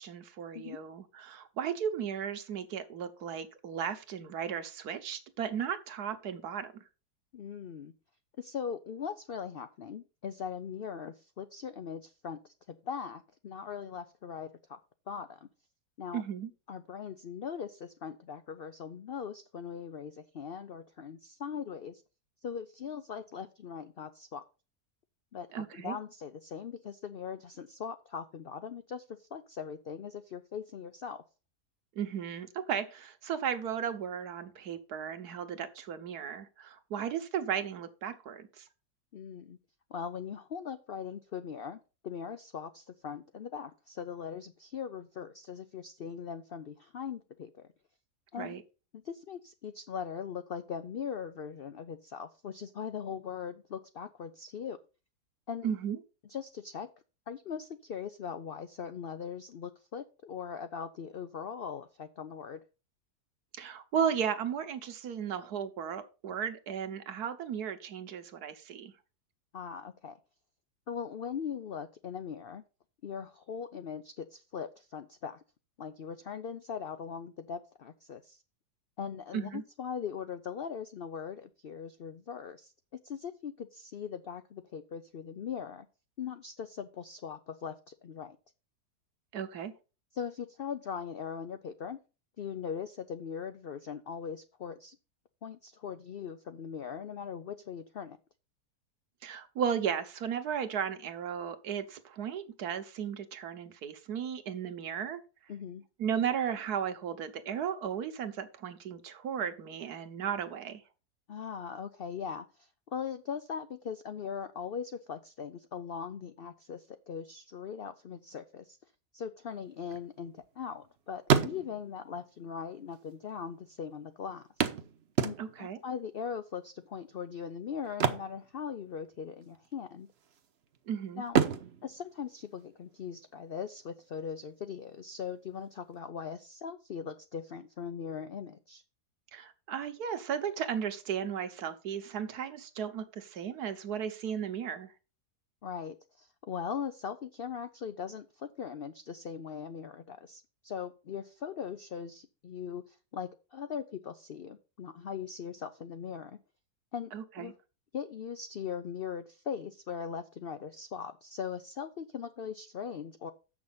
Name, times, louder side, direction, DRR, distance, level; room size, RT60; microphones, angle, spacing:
voice 1, 0.0-6.8 16.1-16.5 25.5-26.0 32.0-38.7 48.4-48.6 55.6-56.0 63.5-68.9 79.3-79.6 89.3-89.7 99.2-105.2 106.0-110.8 125.4-125.8 130.9-131.2 139.3-144.9 157.1-157.5, right 8 dB, 75° right, 9 dB, 1.5 m, -35 dB
voice 2, 7.3-7.9 8.4-14.8 15.1-15.5 16.0-16.2 16.7-22.0 22.4-24.4 25.3-25.5 25.7-31.2 39.1-39.6 39.9-47.7 48.3-48.6 48.9-54.8 55.5-55.7 56.3-56.9 57.3-62.6 69.5-70.2 70.9-72.6 73.0-75.4 75.8-78.4 79.0-82.7 83.0-85.9 86.2-88.4 90.1-92.0 92.4-95.0 95.4-98.2 105.5-105.8 111.3-118.8 119.1-124.7 125.2-130.1 131.2-131.4 131.8-138.8 145.6-156.4 156.9-157.1 157.4-157.5 157.9-163.3, left 7 dB, 85° left, 11 dB, 0.5 m, -40 dB
sound 1, 119.6-120.9 121.2-122.0 122.9-123.0 123.2-123.3 124.6-125.8 127.8-129.2 129.4-129.7 130.2-130.8 131.2-133.0 135.0-135.1 135.5-135.6, right 7 dB, 50° right, 0.8 m, -30 dB
7.5 x 6.2 x 5.6 m, 0.32 s
omnidirectional pair, 1.7 m